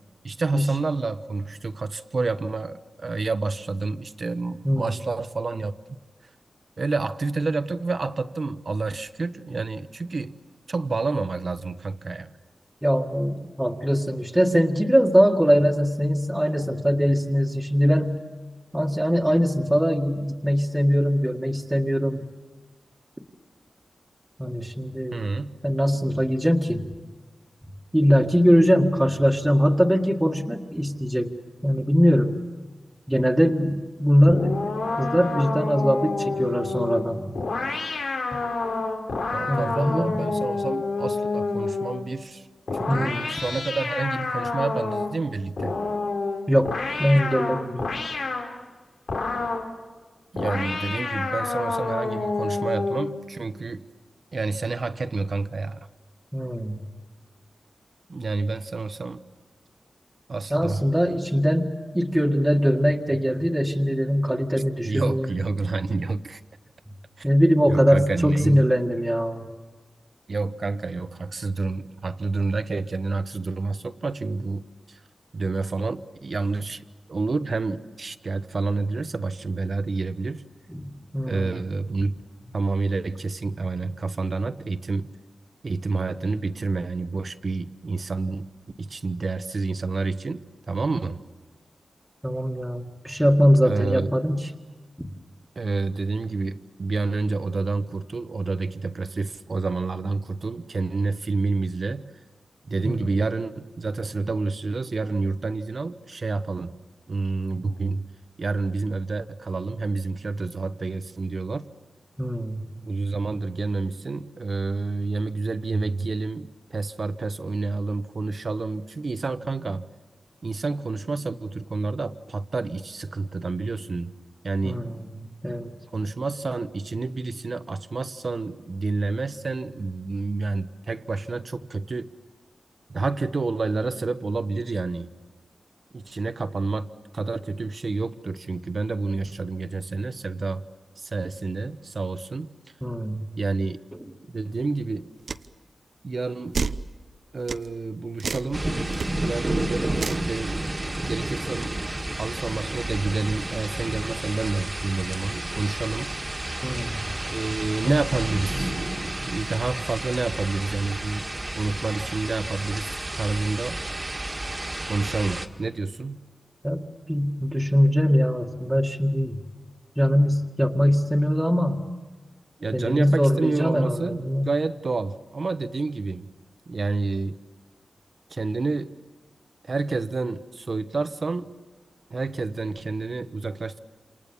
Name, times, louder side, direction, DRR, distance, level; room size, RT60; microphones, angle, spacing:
voice 1, 0.2-5.7 6.8-10.3 10.7-12.3 25.1-25.5 39.3-42.5 42.7-45.7 50.3-53.8 54.3-55.8 58.1-59.2 60.3-60.8 64.8-66.4 67.2-67.3 67.7-68.6 70.3-75.0 75.3-76.8 77.1-80.4 81.2-82.2 82.5-85.2 85.6-88.5 88.8-90.4 90.7-91.2 93.6-94.1 95.6-102.1 102.7-106.8 107.1-108.0 108.4-111.7 112.9-119.8 120.4-124.2 124.4-124.8 125.9-132.1 132.9-135.1 135.9-140.6 141.0-142.5 143.4-143.8 144.3-145.1 146.0-146.6 147.3-148.7 149.2-150.7 151.0-151.7 152.2-156.1 157.2-158.8 159.3-161.3 161.5-162.9 163.2-163.8 164.9-166.2 172.6-176.3 176.7-177.4 178.3-178.9 179.7-181.5 182.1-183.8, right 3 dB, 50° right, 11 dB, 1.1 m, -29 dB
voice 2, 12.8-18.2 18.7-22.3 24.4-25.2 25.6-26.9 27.9-31.3 31.6-32.3 33.1-34.6 34.9-37.3 39.5-40.2 42.9-43.3 46.5-47.9 56.3-56.8 60.5-65.3 67.2-69.5 80.7-81.7 92.2-94.5 95.0-95.1 102.8-103.1 112.2-112.7 124.6-125.1 125.4-125.7 142.8-143.3 156.6-157.1 157.8-158.0 166.6-166.8 167.1-169.4 170.0-171.8 172.7-174.5, equal, 5° right, 0 dB, 1.8 m, -22 dB
sound 1, 34.3-42.1 42.7-45.2 45.6-48.5 49.1-49.7 50.4-53.2, left 3 dB, 85° left, 3.7 m, -28 dB
sound 2, 145.3-145.5 146.5-146.8 147.5-147.7 148.2-148.5 148.9-149.1 150.0-150.3, right 5 dB, 70° right, 0.8 m, -28 dB
sound 3, 148.5-165.5, right 1 dB, 25° right, 1.8 m, -31 dB
28.0 x 28.0 x 7.2 m, 1.3 s
wide cardioid pair, 125°, 0 cm